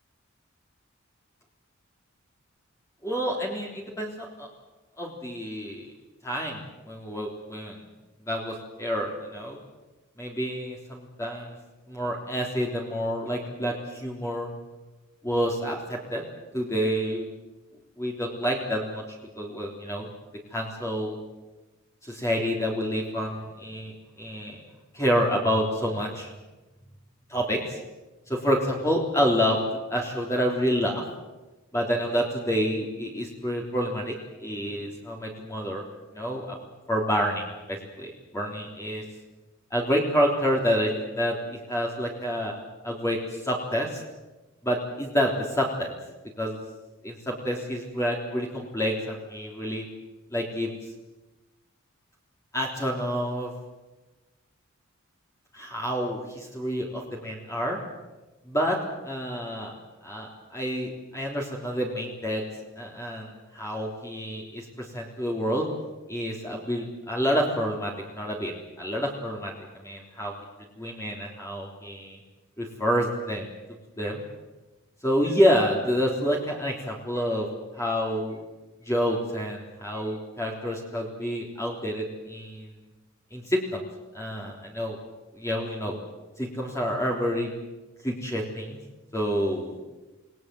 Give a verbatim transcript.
Well, I mean, it depends o- o- of the time when we were- when that was aired. You know, maybe sometimes more acid and more like black humor was accepted. Today, we don't like that much because, well, you know, the cancel society that we live on eh, eh, care about so much topics. So, for example, I loved a show that I really love, but I know that today i- is pretty problematic. Is How I Met Your Mother? You know, uh, for Barney, basically. Barney is a great character that I think that it has like a a great subtext, but is that the subtext? Because in subtext he's like really complex and he really like gives a ton of how history of the men are, but uh, uh, I I understand that the main text uh, and how he is present to the world is a bit a lot of problematic, not a bit, a lot of problematic. I mean, how he treats women and how he refers them to, to them. So yeah, th- that's like a- an example of how jokes and how characters could be outdated in in sitcoms. Uh, I know, yeah, you know, sitcoms are, are very cliche things. So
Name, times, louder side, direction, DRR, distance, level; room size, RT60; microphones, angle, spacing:
voice 1, 3.0-4.5 5.0-5.9 6.2-7.8 8.3-9.6 10.2-11.6 11.9-14.5 15.2-16.2 16.5-17.3 18.0-19.0 19.4-20.1 20.5-21.2 22.0-24.6 24.9-26.3 27.3-27.8 28.3-29.6 29.9-31.0 31.7-34.1 34.4-35.8 36.1-36.6 36.9-39.0 39.7-42.5 42.8-44.0 44.6-45.9 46.4-46.6 47.0-49.9 50.3-50.7 52.5-53.5 55.5-57.8 58.5-58.8 59.0-59.7 60.0-62.4 62.8-65.7 66.1-68.5 68.8-69.5 69.8-70.3 70.8-72.2 72.6-73.5 74.0-74.2 75.0-77.5 77.7-78.4 78.8-82.7 83.3-83.8 84.1-85.0 85.3-86.0 86.4-87.5 88.0-88.8 89.1-89.8, equal, 15° left, -1 dB, 3.6 m, -28 dB
29.0 x 20.0 x 7.9 m, 1.1 s
head